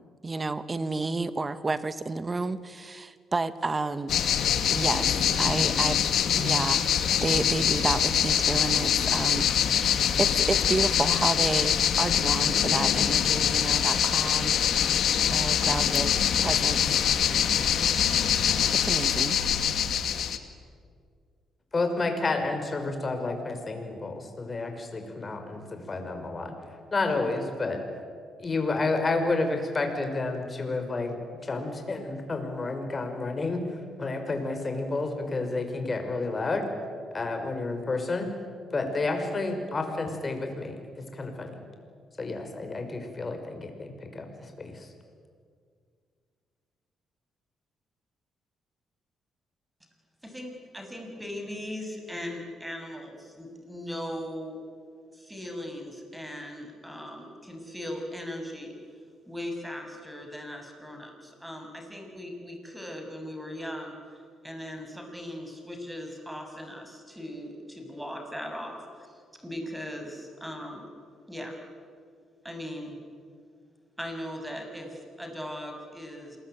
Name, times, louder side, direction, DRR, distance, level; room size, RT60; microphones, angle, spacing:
voice 1, 0.2-4.2 4.7-6.1 6.3-6.9 7.2-15.0 15.3-17.1 18.7-19.4, right 3 dB, 25° right, 13 dB, 1.4 m, -31 dB
sound 1, 4.1-20.4, left 8 dB, 70° left, 2.0 m, -24 dB
voice 2, 21.7-26.5 26.9-27.8 28.4-33.6 34.0-36.7 37.1-38.3 38.7-41.6 42.2-44.9, left 3 dB, 30° left, 5 dB, 5.3 m, -30 dB
voice 3, 50.2-54.6 55.1-58.7 59.3-70.8 71.3-71.5 72.4-73.0 74.0-76.4, left 1 dB, 5° right, 3 dB, 6.8 m, -39 dB
27.0 x 22.0 x 9.3 m, 2.1 s
cardioid pair, 90°, 0 cm